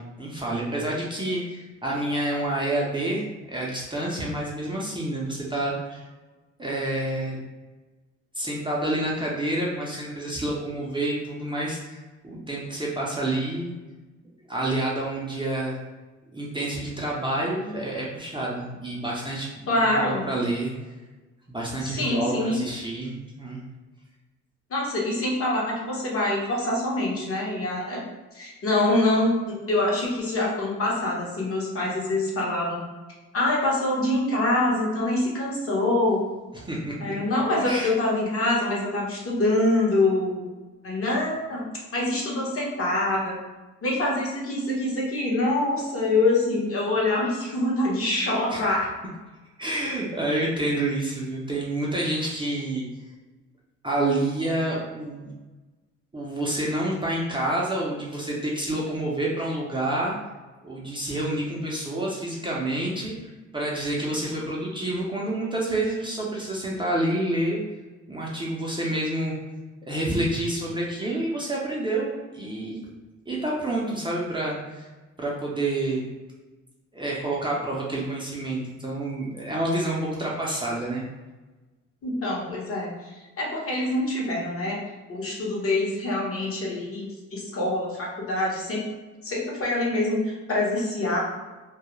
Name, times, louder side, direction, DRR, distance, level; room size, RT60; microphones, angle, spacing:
voice 1, 0.2-3.2 3.5-6.1 6.6-7.4 8.4-13.7 14.5-15.8 16.3-19.5 20.0-20.7 21.5-23.6 36.5-36.9 37.6-37.9 48.5-48.6 49.6-52.8 53.8-55.3 56.1-60.1 60.6-67.6 68.1-69.4 69.9-72.8 73.3-74.9 75.2-76.0 76.9-81.0, right 1 dB, 15° right, -5 dB, 0.5 m, -28 dB
voice 2, 19.7-20.3 21.8-22.6 24.7-28.0 28.3-32.8 33.3-36.2 37.0-40.5 40.8-41.6 41.9-43.4 43.8-48.9 82.0-83.1 83.4-84.8 85.1-88.8 89.2-91.2, left 2 dB, 45° left, -4 dB, 0.9 m, -25 dB
2.3 x 2.1 x 3.0 m, 1.2 s
cardioid pair, 90°, 30 cm